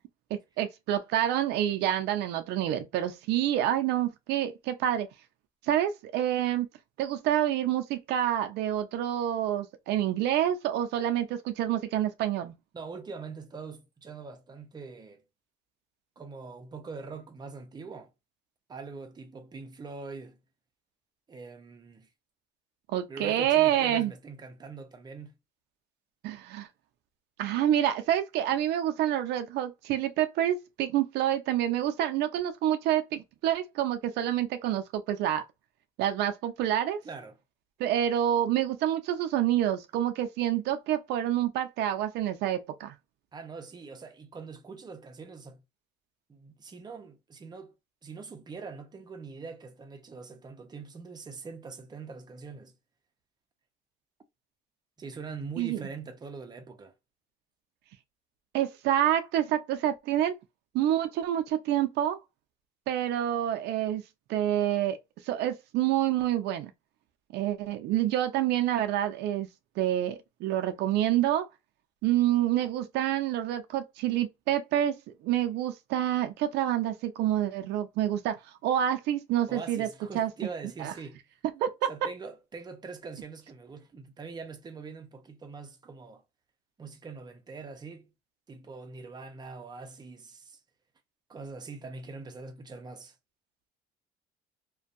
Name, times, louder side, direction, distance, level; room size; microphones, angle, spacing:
voice 1, 0.6-5.1 5.6-6.7 7.0-12.5 22.9-24.1 26.2-26.7 27.4-35.4 36.0-37.0 37.8-42.9 55.6-55.9 58.5-60.4 60.7-62.2 62.9-64.0 64.3-65.0 65.3-66.7 67.3-69.5 69.8-71.5 72.0-79.9 80.1-80.3 80.8-80.9 81.6-81.9, right 11 dB, 80° right, 0.5 m, -27 dB
voice 2, 12.7-15.2 16.2-18.1 18.7-20.4 21.3-22.1 23.1-25.4 37.0-37.4 43.3-45.6 46.3-47.7 48.0-52.7 55.0-56.9 79.5-81.2 81.9-86.2 86.8-88.1 88.5-90.6 91.3-93.2, right 4 dB, 25° right, 0.6 m, -43 dB
2.6 x 2.2 x 2.4 m
cardioid pair, 110°, 17 cm